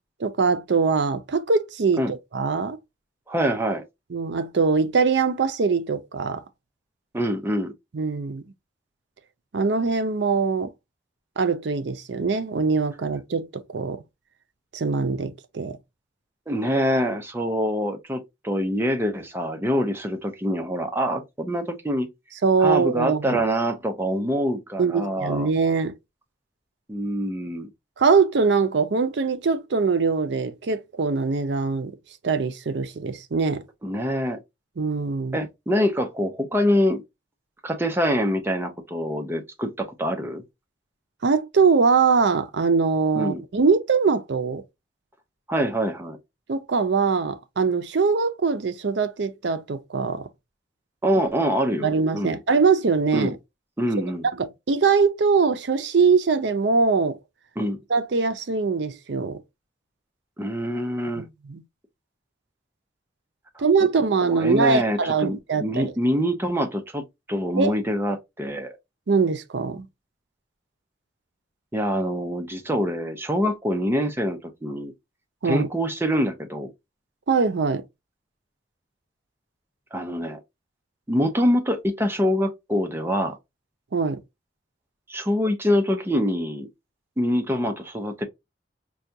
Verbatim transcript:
とか、あとはパクチーとうん。か、はいはい。うん、あとイタリアンパセリとか、うんうん。うん、あの辺もあるといいですよね。お庭からちょっとこう、つまんできて。ねえ、そう、ちょっと家でさ、料理するときにほら、ああ、こんなときにハーブがあったらそう、なとか思うかいいですよら、ね。うん、買うとなんか本当にちょっとの量で結構な値段したりするしですね。ねうえ。ん。え、何かこう、他に家庭菜園みたいなことで作ったことある？あとは、あの、うん。ミニトマトはいはいはい。とかは、あの、小学校で育てたとか、うんうん、あるよ。ありまうん。せん？ありますよね。うん。うんそう、なんうん。か意外と初心者でもうん。育てやすいんですよ。うーん。トマトもあの苗俺ね、ちょっとから売ってあったり。ミ、ミニトマトちょっと思え、い出があって、何ですか？いや、あの、実は俺、小学校にねん生の時に転はい。校してるんだけど、はいはい。あのね、もともといた小学校では、はい。小いちの時にミニトマト育て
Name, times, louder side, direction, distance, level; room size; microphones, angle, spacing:
voice 1, 0.2-2.8 4.1-6.4 7.9-8.4 9.5-10.7 11.4-14.0 14.7-15.8 22.4-23.4 24.8-26.0 28.0-32.0 32.2-33.6 34.8-35.4 41.2-44.6 46.5-50.3 51.8-53.3 54.4-57.2 57.9-59.4 61.2-61.6 63.6-65.9 67.6-67.7 69.1-69.9 75.4-75.7 77.3-77.8 83.9-84.2, right 4 dB, 70° right, 0.5 m, -22 dB
voice 2, 3.3-3.8 7.1-7.7 16.5-22.1 22.6-25.5 26.9-27.7 33.8-34.4 35.3-37.0 37.6-40.4 43.1-43.4 45.5-46.2 51.0-52.4 53.1-53.3 53.8-54.3 57.6-57.8 60.4-61.3 64.2-68.8 71.7-74.9 75.4-76.7 79.9-80.4 81.1-83.4 85.1-86.7 87.2-88.2, equal, 10° right, 0.5 m, -25 dB
4.7 x 2.2 x 2.6 m
head